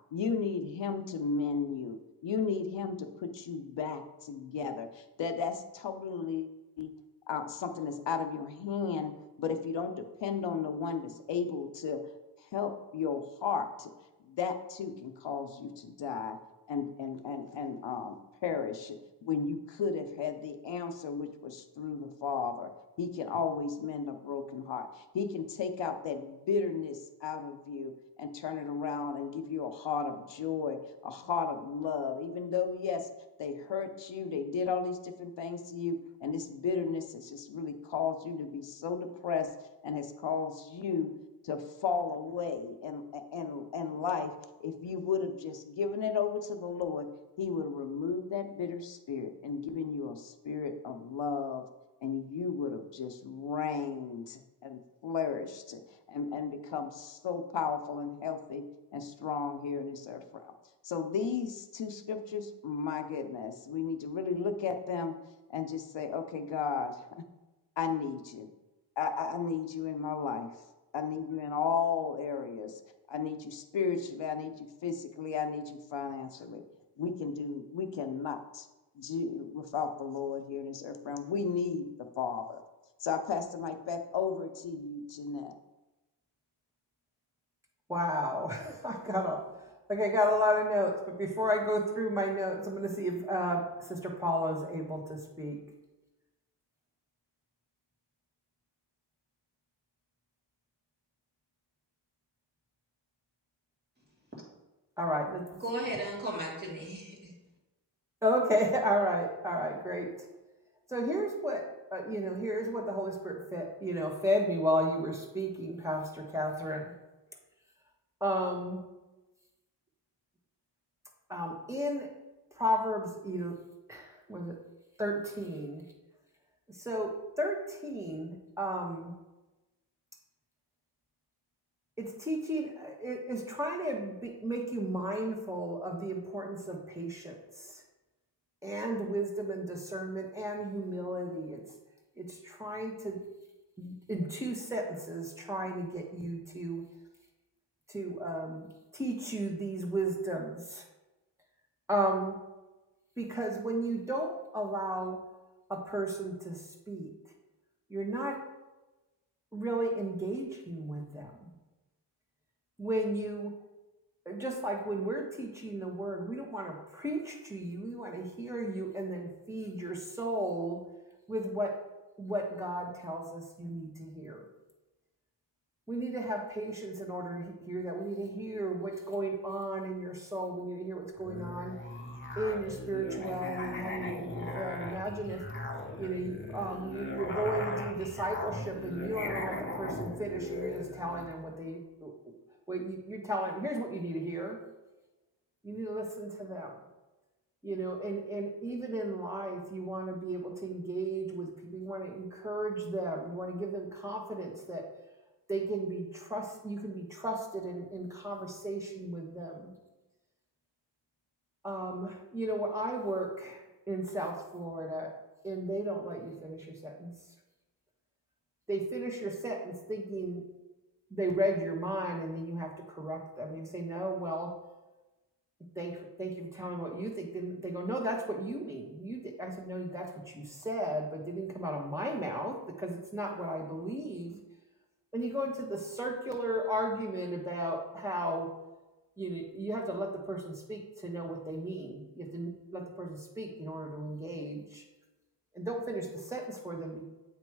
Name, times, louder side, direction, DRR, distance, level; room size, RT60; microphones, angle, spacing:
voice 1, 0.1-2.0 2.2-6.5 6.8-6.9 7.3-9.1 9.4-12.0 12.5-13.9 14.3-16.4 16.7-18.2 18.4-22.7 23.0-27.9 28.2-30.8 31.0-33.1 33.4-39.5 39.8-41.1 41.4-44.3 44.6-47.1 47.4-51.6 52.0-55.8 56.1-58.6 58.9-60.4 60.8-65.1 65.5-67.0 67.8-68.5 69.0-70.5 70.9-72.8 73.1-76.6 77.0-78.7 79.0-81.9 82.2-82.6 83.0-85.5, left 6 dB, 90° left, 7 dB, 0.6 m, -34 dB
voice 2, 87.9-95.6 105.0-105.4 108.2-110.1 110.9-116.9 118.2-118.8 121.3-122.1 122.5-123.6 123.9-124.6 125.0-125.8 126.7-129.1 132.0-137.8 138.6-141.6 142.2-143.2 143.8-146.8 147.9-150.8 151.9-152.4 153.2-155.2 155.7-157.1 157.9-158.4 159.5-161.5 162.8-163.5 164.2-170.8 171.3-171.8 172.2-174.4 175.9-181.8 182.4-185.4 186.0-192.3 192.7-194.6 195.6-196.8 197.6-204.9 205.5-209.7 211.6-215.1 215.4-217.1 218.7-220.4 221.1-224.5 225.7-234.4 235.1-238.5 239.2-244.8 245.5-247.0, right 1 dB, 5° right, 0 dB, 1.1 m, -34 dB
voice 3, 105.2-107.3, right 1 dB, 25° right, -3 dB, 1.7 m, -37 dB
Musical instrument, 181.2-191.3, left 2 dB, 30° left, 0.8 m, -39 dB
8.4 x 3.1 x 4.6 m, 1.1 s
wide cardioid pair, 125°, 42 cm